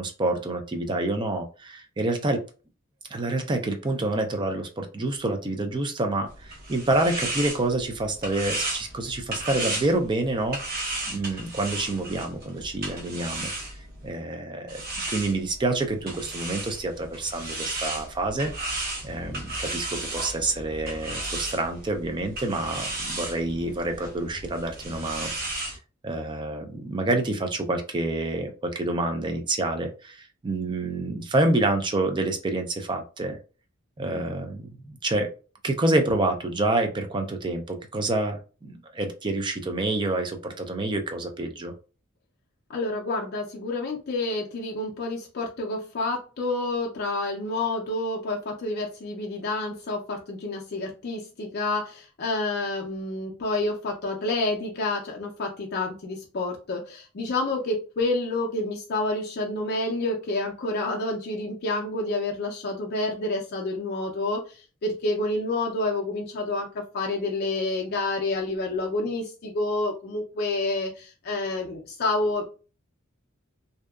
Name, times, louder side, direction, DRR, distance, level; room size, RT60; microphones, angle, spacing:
voice 1, 0.0-2.4 3.1-10.6 11.1-13.5 14.0-14.8 15.1-18.5 19.0-25.3 26.0-33.4 34.0-35.3 35.6-41.7, right 2 dB, 25° right, 5 dB, 0.4 m, -27 dB
sound 1, 6.3-14.1 14.7-25.8, right 2 dB, 50° right, 0.8 m, -34 dB
voice 2, 42.7-72.5, left 2 dB, 50° left, -1 dB, 0.5 m, -29 dB
2.7 x 2.3 x 2.3 m, 0.35 s
head